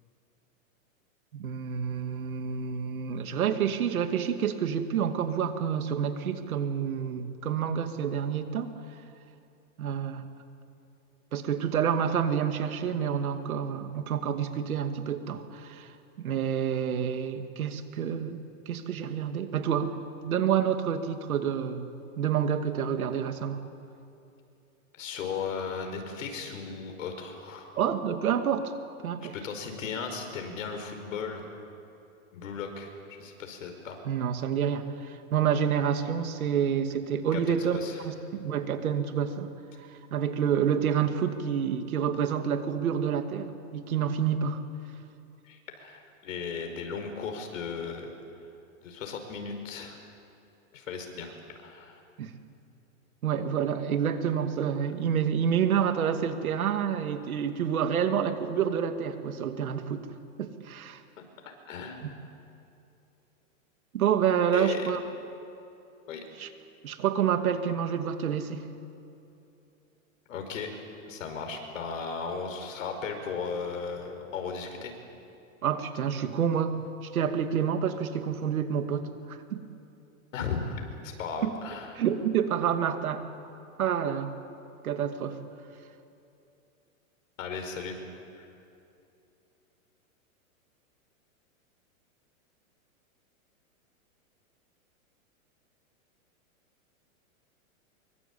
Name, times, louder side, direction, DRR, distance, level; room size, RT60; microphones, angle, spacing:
voice 1, 1.3-8.7 9.8-10.3 11.3-18.4 18.7-23.6 27.8-28.7 29.0-29.3 34.0-37.8 38.0-39.5 39.9-44.6 52.2-52.3 53.2-60.1 60.4-61.0 62.0-62.1 63.9-65.0 66.4-66.5 66.8-68.6 75.6-76.7 77.0-79.6 81.4-81.5 82.0-83.2 83.8-84.3 84.8-85.4, right 8 dB, 85° right, 7 dB, 2.5 m, -28 dB
voice 2, 25.0-27.7 29.2-31.5 32.3-32.9 33.2-34.0 37.3-38.0 45.4-48.1 48.8-50.0 50.7-51.3 51.6-52.0 61.4-62.0 64.5-64.9 66.1-66.2 70.3-70.7 71.1-74.9 80.3-82.0 87.4-88.0 88.3-88.5, left 5 dB, 65° left, 5 dB, 5.3 m, -36 dB
25.0 x 23.5 x 8.7 m, 2.7 s
supercardioid pair, 175°, 42 cm